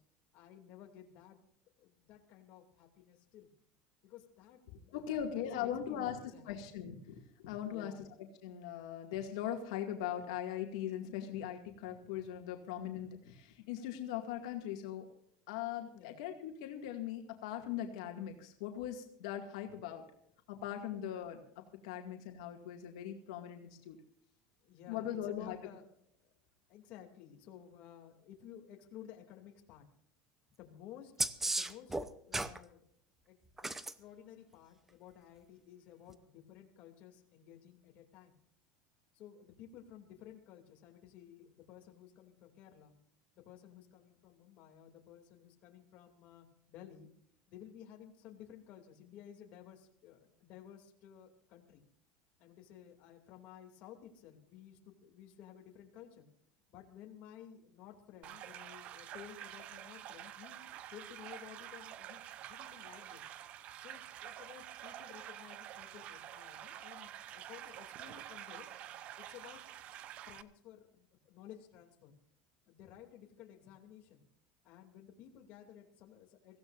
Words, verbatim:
I never get that that kind of happiness still, because that Okay, okay. I want to experience ask is this a happiness. question. I want to ask Yeah. this question. Uh, there's a lot of hype about I I Ts, and especially I T Kharagpur is one of the prominent institutions of our country. So, uh, Yeah. can you, can you tell me, apart from the academics, what was that hype about? Apart from the uh, academics and how it was a very prominent institute, what Yeah, was it's all the hype about uh, about? exactly. So uh, if you exclude the academics part, the most the most uh, ex- extraordinary part about I I T is about different cultures engaging at a time. So the people from different cultures, I mean to say, the person who's coming from Kerala, the person who's coming from Mumbai, or the person who's coming from uh, Delhi, they will be having some different cultures. India is a diverse, uh, diverse uh, country. I mean to say, I, from my south itself, we used to we used to have a different culture. But when my north friend, when I uh, told about my north friend, he came to know about it and he didn't even like it. So it's, it's about people recognizing, people recognizing, and for the experience conveyed, it's about transfer, knowledge transfer. They write a difficult examination, and when the people gather at some at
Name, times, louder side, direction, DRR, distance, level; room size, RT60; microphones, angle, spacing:
voice 1, 0.3-1.4 1.8-3.5 4.0-6.6 7.7-8.0 15.9-16.2 24.6-25.9 26.7-29.9 30.6-31.1 31.4-32.8 33.3-38.3 39.1-42.9 43.4-47.1 47.5-51.8 52.4-56.3 56.7-60.6 60.9-63.2 63.8-68.7 69.2-69.7 70.3-72.1 72.7-74.2 74.6-76.6, left 10 dB, 50° left, 2 dB, 2.7 m, -54 dB
voice 2, 4.9-6.2 6.5-7.9 8.4-15.1 15.5-20.1 20.5-24.0 24.9-25.6, left 10 dB, 85° left, 3 dB, 2.2 m, -40 dB
sound 1, 31.2-32.6 33.6-33.9 36.1-36.2, right 2 dB, 10° right, 0.7 m, -34 dB
sound 2, 58.2-70.4, right 11 dB, 40° right, 0.8 m, -48 dB
23.5 x 16.0 x 2.6 m, 0.68 s
cardioid pair, 155°, 3 cm